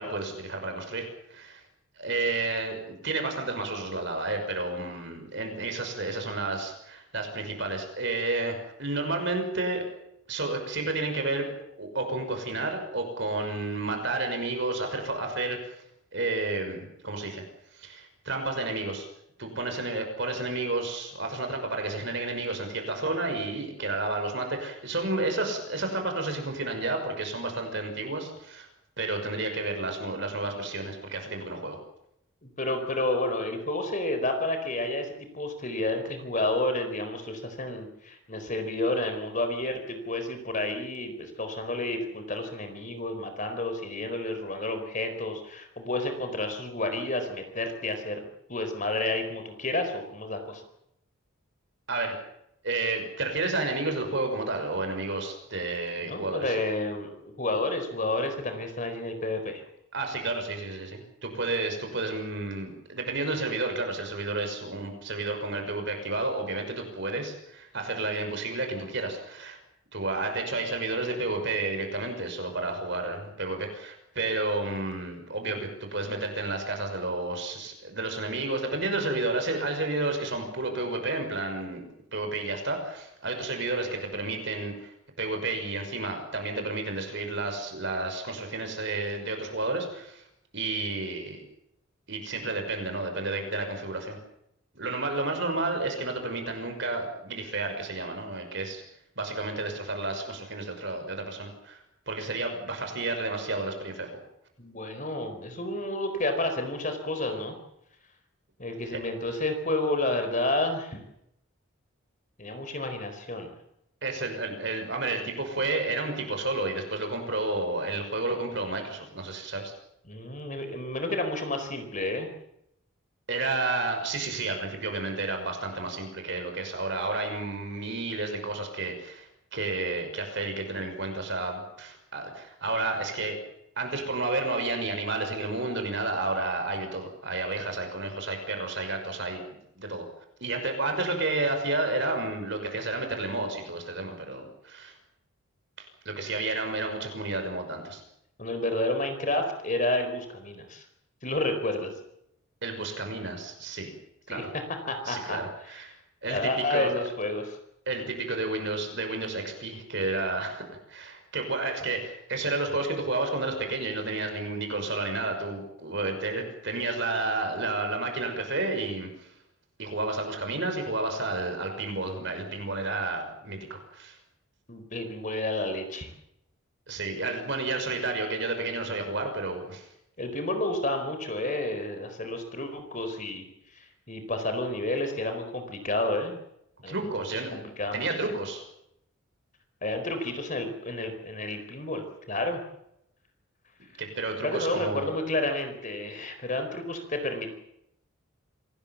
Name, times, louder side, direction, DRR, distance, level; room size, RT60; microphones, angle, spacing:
voice 1, 0.0-1.6 2.0-9.8 10.3-11.5 11.8-15.6 16.1-17.4 17.7-19.1 19.4-28.7 29.0-31.8 51.9-52.1 52.6-56.5 59.9-69.6 69.9-81.9 82.1-90.2 90.5-91.4 92.1-94.2 94.7-98.8 99.2-101.8 102.1-104.1 108.9-109.0 114.0-119.7 123.3-129.3 129.5-133.4 133.8-140.1 140.4-144.9 145.8-148.0 152.6-153.9 154.3-154.5 155.1-155.9 156.2-156.9 157.9-160.6 160.9-169.1 169.8-174.2 176.9-179.9 186.9-187.7 187.9-188.6 194.0-195.1, right 2 dB, 60° right, 4 dB, 6.0 m, -31 dB
voice 2, 32.6-48.2 48.5-50.6 56.0-59.6 104.6-107.6 108.6-111.0 112.4-113.5 120.1-122.3 148.4-150.8 151.2-151.9 154.3-154.5 154.9-155.4 156.3-157.5 174.7-176.1 180.2-183.4 184.1-186.4 186.8-187.1 187.3-188.1 189.8-192.0 192.3-192.6 194.4-197.5, left 2 dB, 40° left, 7 dB, 4.5 m, -30 dB
26.5 x 19.0 x 7.4 m, 0.78 s
head